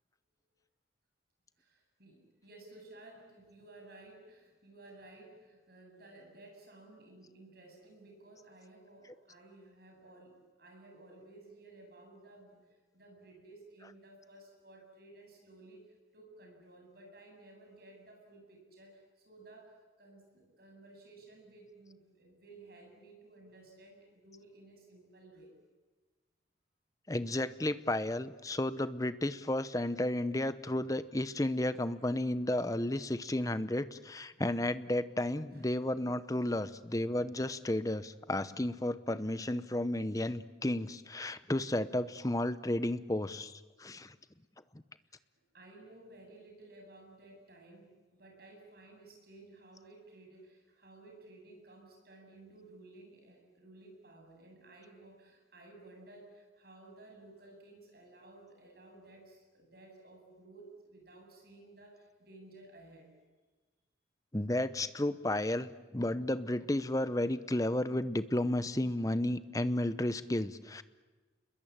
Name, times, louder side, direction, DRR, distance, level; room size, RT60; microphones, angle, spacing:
voice 1, 1.6-12.6 12.9-15.8 16.1-25.5 35.5-35.8 45.1-45.2 45.5-47.9 48.1-63.1, right 2 dB, 55° right, 2 dB, 8.0 m, -55 dB
voice 2, 27.1-44.1 64.3-70.8, left 1 dB, 20° left, 13 dB, 0.8 m, -33 dB
29.5 x 21.5 x 8.8 m, 1.3 s
head